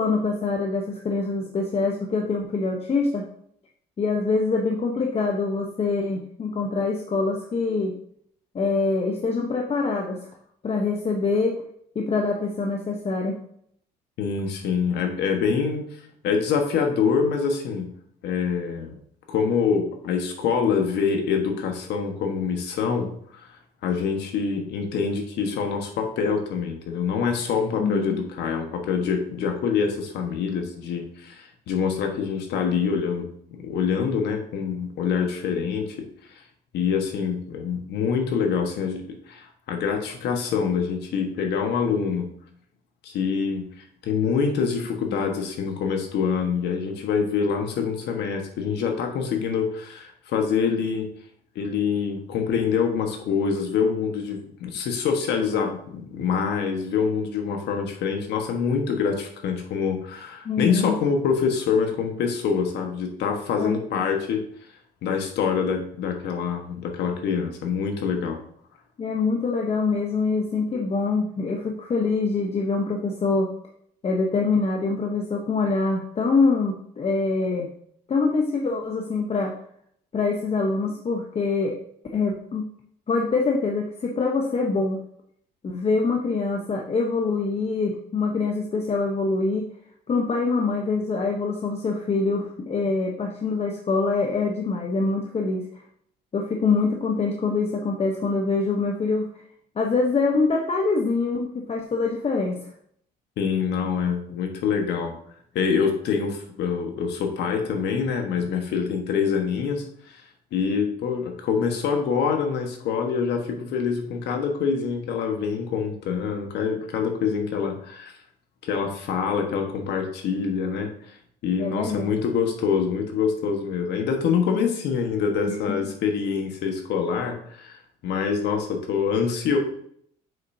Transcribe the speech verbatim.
com essa área dessas crianças especiais, porque eu tenho um filho autista, e às vezes é bem complicado você encontrar escolas que é, estejam preparadas para receber e para dar a atenção necessária. Sim, sim. É, é bem é desafiador, mas assim, é, como a escola vê educação como missão, a gente entende que isso é o nosso papel também, entendeu? Não é só um papel de educar, é um papel de, de acolher essas famílias, de, de mostrar que a gente está ali olhando, olhando, né, com um olhar diferente. E assim, é muito legal assim, a, gente- a gratificação da gente pegar um aluno que tem muitas dificuldades assim no começo do ano, e aí a gente vai ver lá no segundo semestre que a gente já está conseguindo fazer ele, ele compreender algumas coisas, ver o mundo, de, se socializar mais, ver o mundo de uma forma diferente. Nossa, é muito gratificante, como, nem só Uhum. como professor, mas como pessoa, sabe? De estar fazendo parte da história da, daquela, daquela criança. É muito legal. E é muito legal mesmo e é sempre bom. Eu fico feliz de, de ver um professor é, determinado e um professor com um olhar tão, é, tão atencioso assim, para para esses alunos, porque é, pode ter certeza que se para você é bom ver uma criança evoluir, uma criança especial evoluir, para um pai e uma mãe ver a evolução do seu filho é, partindo da escola é, é demais, é muito feliz. Eu fico muito contente quando isso acontece, quando eu vejo o meu filho. Às vezes é um detalhezinho que faz toda a diferença. Sim, não, é muito legal. É, Eu tenho, eu, eu sou pai também, né? Mas minha filha tem três aninhos e pô, começou agora na escola e eu já fico feliz com cada coisinha que ela vem contando, cada cada coisinha que ela, que ela fala, que ela compartilha, né? E É nossa, é verdade. muito gostoso, muito gostoso mesmo. Ainda tô no comecinho ainda dessa experiência escolar, mas nossa, tô ansio,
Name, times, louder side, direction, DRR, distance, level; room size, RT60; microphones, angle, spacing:
voice 1, 0.0-3.2 4.0-7.9 8.5-10.2 10.6-11.6 11.9-13.4 27.8-28.2 60.4-61.0 63.6-63.7 69.0-73.5 74.0-77.7 78.1-79.5 80.1-81.8 82.1-82.6 83.1-85.0 85.6-89.7 90.1-95.8 96.3-99.3 99.8-102.7 121.6-122.2 125.5-125.6, left 4 dB, 35° left, 1 dB, 0.9 m, -24 dB
voice 2, 14.2-15.8 16.2-17.9 18.2-19.0 19.3-23.1 23.4-23.5 23.8-36.1 36.3-36.4 36.7-42.3 43.0-43.7 44.0-51.1 51.5-64.4 65.0-68.4 103.4-105.1 105.5-110.2 110.5-118.1 118.6-120.9 121.4-129.6, left 6 dB, 75° left, 4 dB, 1.4 m, -25 dB
7.5 x 5.7 x 2.7 m, 0.66 s
cardioid pair, 95°, 17 cm